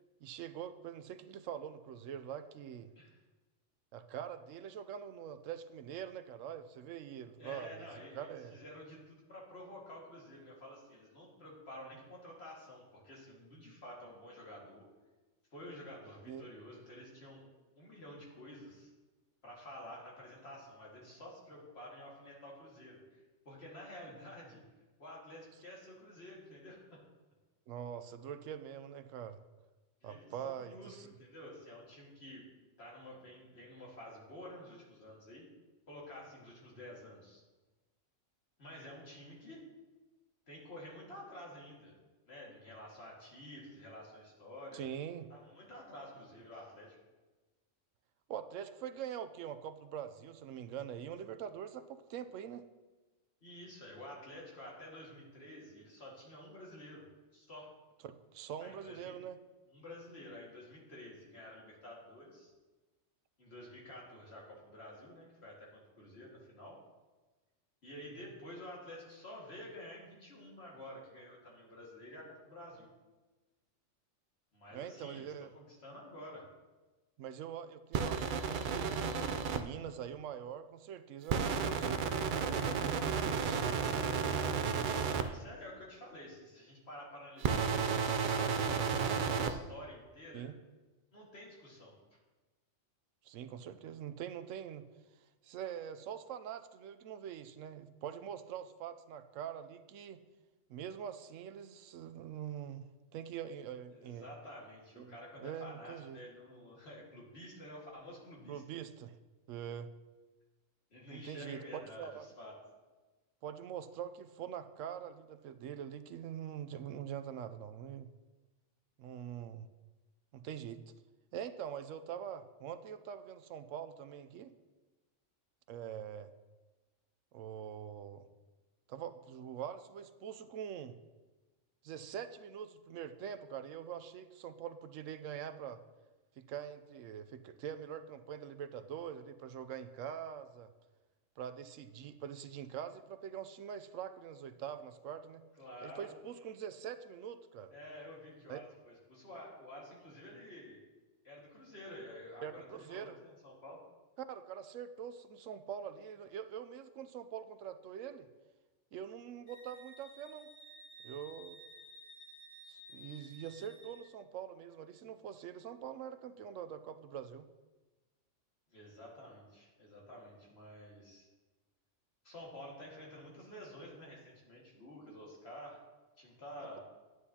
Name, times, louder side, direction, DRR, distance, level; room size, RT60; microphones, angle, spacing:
voice 1, 0.2-2.9 3.9-7.9 8.1-8.6 16.3-16.5 27.7-29.4 30.0-31.1 44.7-45.3 48.3-52.6 58.3-59.4 74.7-75.5 77.2-79.0 79.5-83.7 90.3-90.5 93.2-94.9 95.4-100.2 100.7-102.8 103.1-104.3 105.0-106.2 108.5-109.1 109.5-109.9 111.1-112.3 113.4-118.1 119.0-119.7 120.3-120.8 121.3-124.5 125.7-126.3 127.3-128.3 128.9-130.9 131.8-135.8 136.4-140.7 141.4-145.4 145.8-147.7 148.5-148.6 152.4-153.2 154.3-158.3 158.9-160.5 161.0-161.6 162.7-167.5, right 9 dB, 85° right, 11 dB, 0.9 m, -44 dB
voice 2, 7.4-14.8 15.5-17.5 17.8-18.9 19.4-24.6 25.0-27.0 30.0-32.4 32.8-35.4 35.9-37.4 38.6-39.6 40.5-41.9 42.3-44.8 45.3-47.0 53.4-57.0 57.3-57.7 58.6-59.2 59.7-62.5 63.4-66.8 67.8-72.9 74.5-76.5 84.3-90.4 91.1-92.0 103.9-108.6 110.9-112.6 145.6-146.1 147.7-150.8 151.2-153.8 168.7-171.3 172.2-175.8 176.2-176.8, left 1 dB, 55° left, -3 dB, 2.2 m, -50 dB
sound 1, 77.9-79.6 81.3-85.2 87.4-89.5, right 6 dB, 60° right, 0.5 m, -32 dB
Wind instrument woodwind instrument, 159.5-164.0, right 1 dB, 75° left, 3.2 m, -55 dB
9.8 x 9.5 x 2.8 m, 1.2 s
omnidirectional pair, 1.3 m